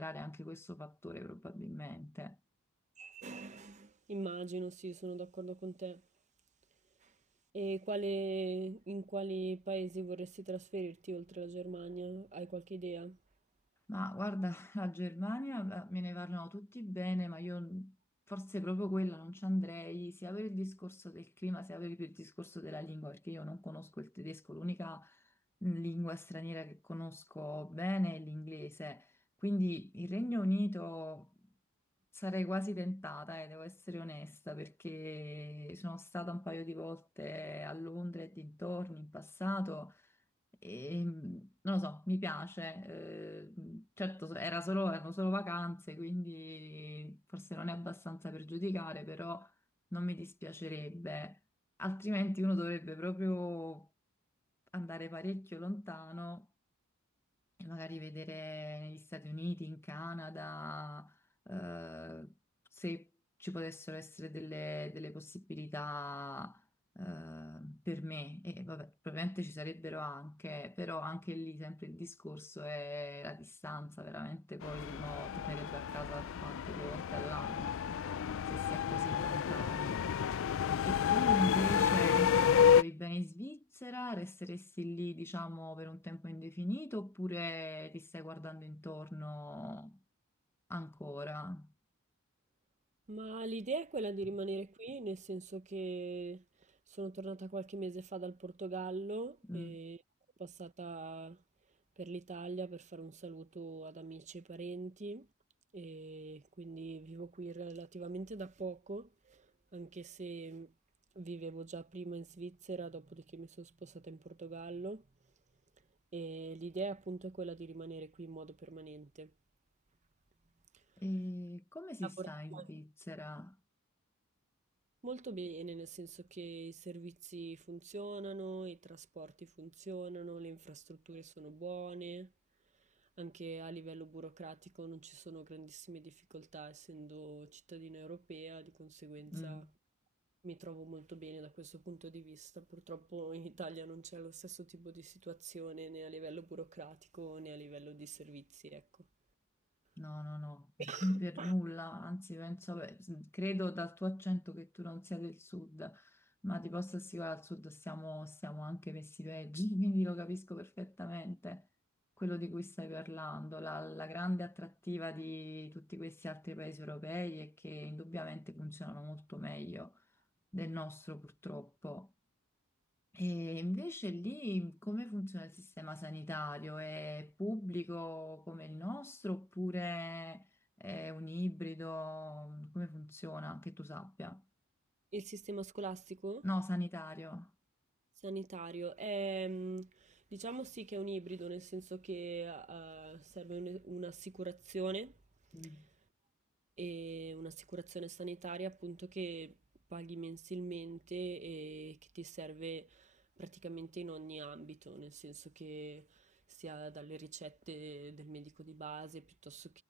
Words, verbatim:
anche questo fattore probabilmente. Immagino, sì, sono d'accordo con te. E quale, in quali paesi vorresti trasferirti oltre la Germania? Hai qualche idea? Ma guarda, la Germania beh, me ne parlano tutti bene, ma io n- forse proprio quella non ci andrei, sia per il discorso del clima, sia per il discorso della lingua, perché io non conosco il tedesco, l'unica mh, lingua straniera che conosco bene è l'inglese. Quindi il Regno Unito sarei quasi tentata, eh, devo essere onesta, perché sono stata un paio di volte a Londra e dintorni in passato e non lo so, mi piace. eh, certo, so- era solo, erano solo vacanze, quindi forse non è abbastanza per giudicare, però non mi dispiacerebbe. Altrimenti uno dovrebbe proprio andare parecchio lontano e magari vedere negli Stati Uniti, in Canada, eh, se ci potessero essere delle, delle possibilità, eh, per me. E vabbè, probabilmente ci sarebbero anche, però anche lì sempre il discorso è la distanza, veramente poi uno tornerebbe a casa quante due volte all'anno, se si è così lontani. E tu invece ti trovi bene in Svizzera? Resteresti lì, diciamo, per un tempo indefinito oppure ti stai guardando intorno ancora? Ma l'idea è quella di rimanere qui, nel senso che sono tornata qualche mese fa dal Portogallo Mm, e sono passata per l'Italia per fare un saluto ad amici e parenti e quindi vivo qui relativamente da poco, anche se vivevo già prima in Svizzera, dopodiché mi sono spostata in Portogallo e l'idea appunto è quella di rimanere qui in modo permanente. e come si sta in Lavorare Svizzera? molto bene, nel senso che i servizi funzionano, i trasporti funzionano, le infrastrutture sono buone, anche a livello burocratico non ci sono grandissime difficoltà, essendo cittadina europea, di conseguenza Mm. mi trovo molto bene da questo punto di vista. Purtroppo in Italia non c'è lo stesso tipo di situazione né a livello burocratico né a livello di servizi, ecco. No, no, no, per nulla, anzi penso, beh, s- credo dal tuo accento che tu non sia del sud, ma ti posso assicurare al sud stiamo, stiamo anche messi peggio, quindi lo capisco perfettamente quello di cui stai parlando. La, la grande attrattiva di tutti questi altri paesi europei è che indubbiamente funzionano molto meglio del nostro, purtroppo. E invece lì come funziona il sistema sanitario? È pubblico come il nostro oppure è un ibrido? Come funziona? Che tu sappia. Il sistema scolastico? No, sanitario. Sanitario. Ehm, diciamo sì che è un ibrido, nel senso che eh, serve un- un'assicurazione Mm. e un'assicurazione sanitaria appunto che paghi mensilmente e che ti serve praticamente in ogni ambito, nel senso che sia dalle ricette del medico di base piuttosto che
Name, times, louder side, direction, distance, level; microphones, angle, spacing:
voice 1, 0.0-2.4 13.9-17.9 18.3-25.2 25.6-29.1 29.4-31.3 32.1-40.0 40.6-49.5 49.9-51.4 51.8-53.9 54.7-56.5 57.6-61.1 61.5-62.3 62.7-63.1 63.4-66.6 67.0-77.8 78.5-80.0 80.9-90.0 90.7-91.7 99.5-99.7 121.0-123.6 139.3-139.7 150.0-161.7 162.2-169.9 170.5-172.1 173.1-180.5 180.8-184.4 186.4-187.5 195.5-195.9, left 1 dB, 10° left, 0.9 m, -40 dB
voice 2, 3.0-6.0 7.0-7.1 7.5-13.2 93.1-100.0 100.4-101.4 102.0-105.3 105.7-110.7 111.1-115.1 116.1-119.3 122.0-122.7 125.0-132.3 133.2-139.6 140.4-148.8 150.8-151.5 185.1-186.5 188.2-195.2 195.6-195.8 196.8-199.6 199.9-209.8, right 3 dB, 35° right, 0.8 m, -43 dB
sound 1, 74.6-82.8, left 8 dB, 65° left, 0.4 m, -30 dB
head